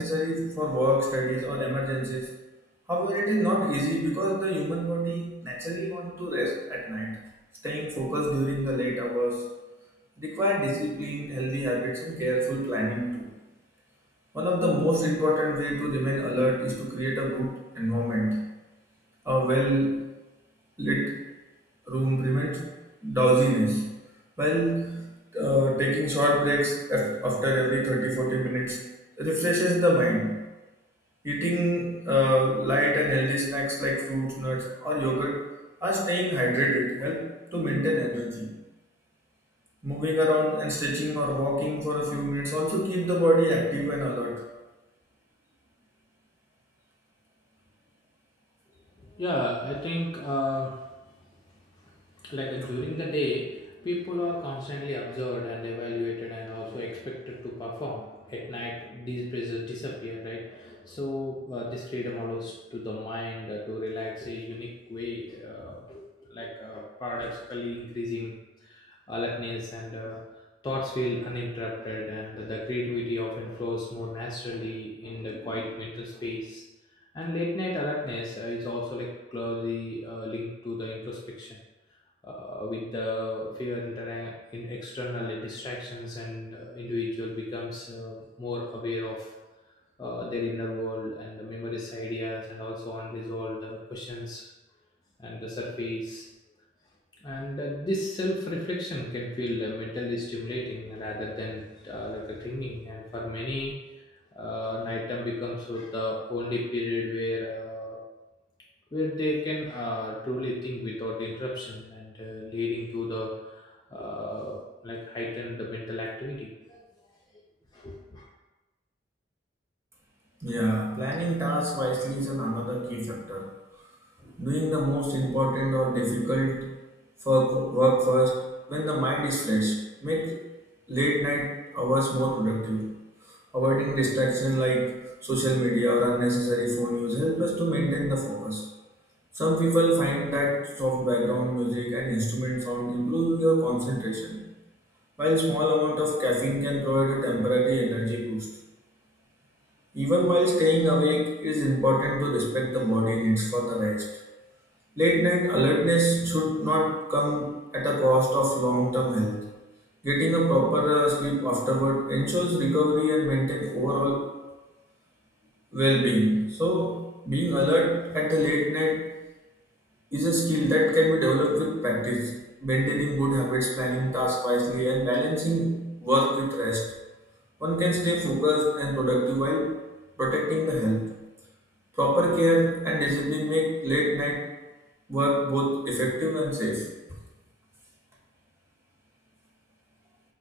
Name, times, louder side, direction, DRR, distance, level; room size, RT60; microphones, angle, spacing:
voice 1, 0.0-2.3 2.9-7.2 7.6-9.5 10.2-13.3 14.3-18.5 19.3-20.0 20.8-21.2 21.9-22.7 23.0-23.9 24.4-28.8 29.2-30.4 31.2-35.4 35.8-38.5 39.8-44.4 120.4-123.5 124.4-126.7 127.3-130.4 130.9-132.9 133.5-138.7 139.4-144.4 145.2-148.5 149.9-154.1 155.0-159.5 160.0-164.3 165.7-169.0 170.1-176.9 177.6-179.8 180.2-181.2 182.0-184.5 185.1-186.9, equal, 15° right, -3 dB, 0.6 m, -25 dB
voice 2, 49.0-50.9 52.2-68.4 68.6-70.2 70.6-76.6 77.1-81.6 82.2-89.3 90.0-94.5 95.2-96.3 97.2-104.1 104.3-108.0 108.9-116.8 117.7-118.3, left 1 dB, 25° left, -3 dB, 0.3 m, -33 dB
4.2 x 2.2 x 2.5 m, 1.1 s
head